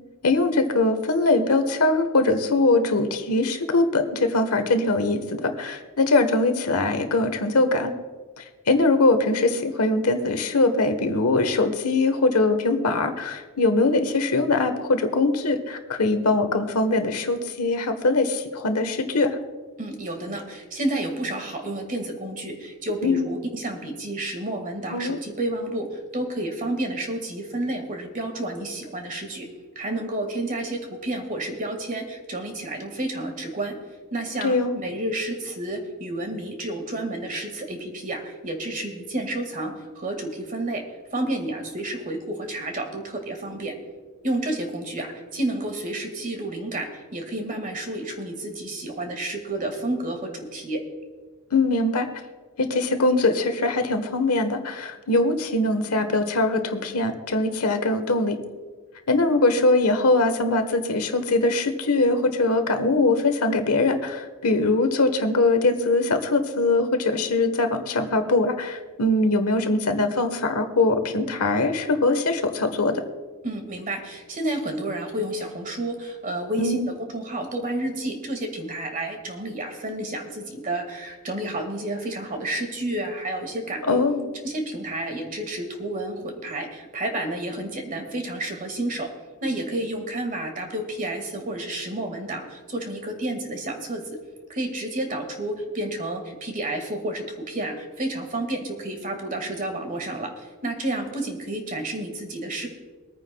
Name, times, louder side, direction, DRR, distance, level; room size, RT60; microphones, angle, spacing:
voice 1, 0.2-7.9 8.4-19.4 23.0-23.3 24.9-25.2 34.4-34.8 51.5-52.1 52.6-58.4 59.1-73.0 76.6-76.9 83.9-84.3, left 2 dB, 85° left, 7 dB, 1.2 m, -22 dB
voice 2, 19.8-29.5 29.8-33.8 34.1-40.8 41.1-43.8 44.2-50.8 73.4-84.0 84.4-89.1 89.4-94.2 94.5-102.7, right 1 dB, 40° right, 4 dB, 1.8 m, -30 dB
25.0 x 9.4 x 2.3 m, 1.4 s
head